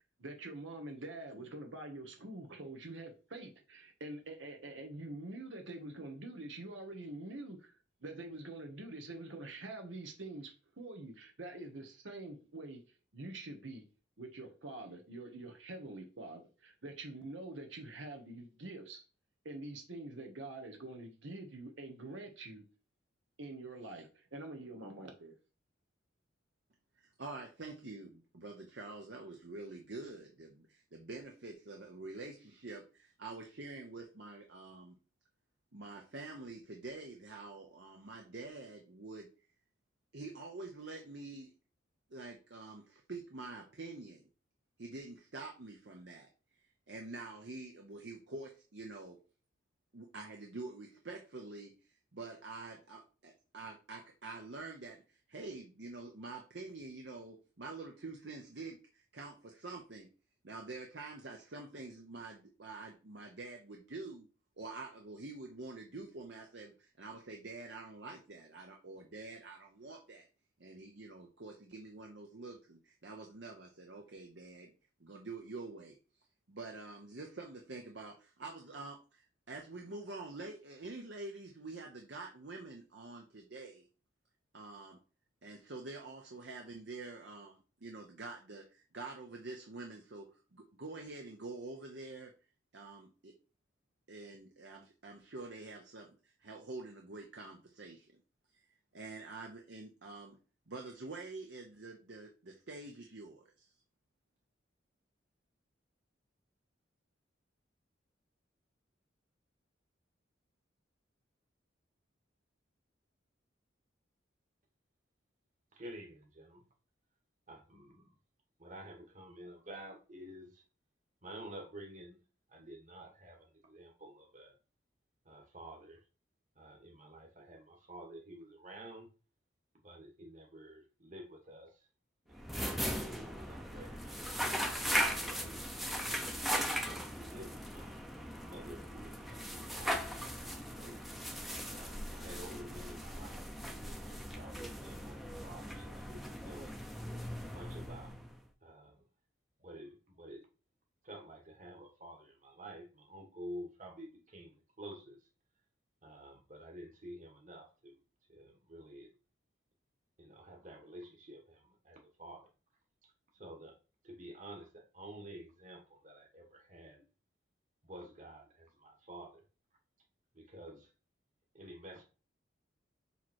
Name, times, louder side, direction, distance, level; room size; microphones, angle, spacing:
voice 1, 0.2-12.8 13.1-13.8 14.2-19.0 19.4-22.6 23.4-25.3, right 2 dB, 85° right, 1.3 m, -46 dB
voice 2, 27.0-34.9 35.7-39.3 40.1-41.5 42.1-44.3 44.8-46.3 46.9-49.2 49.9-60.1 60.4-64.3 64.6-70.3 70.6-74.7 75.0-76.0 76.5-83.9 84.5-85.0 85.4-90.3 90.5-92.3 92.7-93.3 94.1-98.1 98.5-98.6 98.9-100.4 100.7-103.6, right 3 dB, 65° right, 0.9 m, -47 dB
voice 3, 115.7-116.6 117.5-118.2 118.6-120.6 121.2-122.2 122.5-124.5 125.2-126.1 126.5-129.1 129.8-131.9 132.2-136.2 136.8-138.0 138.4-141.1 141.6-146.8 147.5-148.1 148.6-149.1 149.6-150.4 151.0-155.3 156.0-158.0 158.3-159.1 160.2-162.5 163.0-163.7 164.0-167.0 167.8-169.4 170.3-170.9 171.5-172.0, right 1 dB, 40° right, 1.5 m, -51 dB
sound 1, 132.3-148.5, equal, ahead, 0.7 m, -39 dB
6.8 x 3.2 x 4.4 m
head